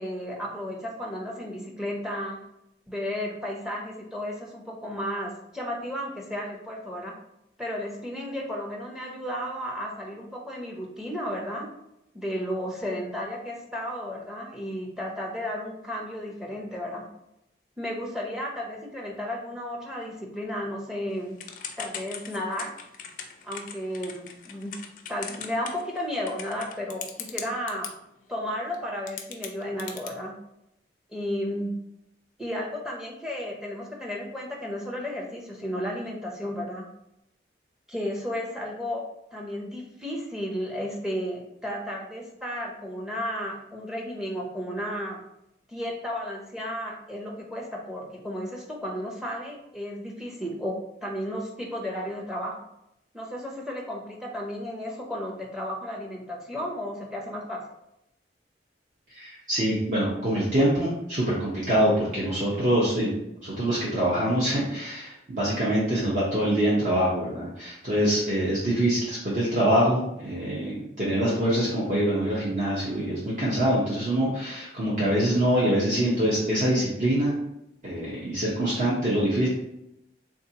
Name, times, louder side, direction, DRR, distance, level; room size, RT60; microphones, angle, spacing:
voice 1, 0.0-2.4 2.9-7.2 7.6-11.7 12.1-17.1 17.8-21.4 21.8-22.7 23.4-24.7 25.1-27.9 28.3-30.3 31.1-31.7 32.4-36.9 37.9-39.0 39.3-45.2 45.7-52.5 53.1-57.6, equal, 5° right, -1 dB, 0.5 m, -33 dB
Typing / Telephone, 21.4-27.9 28.7-28.8 29.1-30.1, left 7 dB, 45° left, 0.3 m, -39 dB
voice 2, 59.1-63.1 63.4-77.3 77.8-79.5, right 1 dB, 45° right, -8 dB, 0.8 m, -24 dB
3.5 x 2.8 x 2.8 m, 0.82 s
head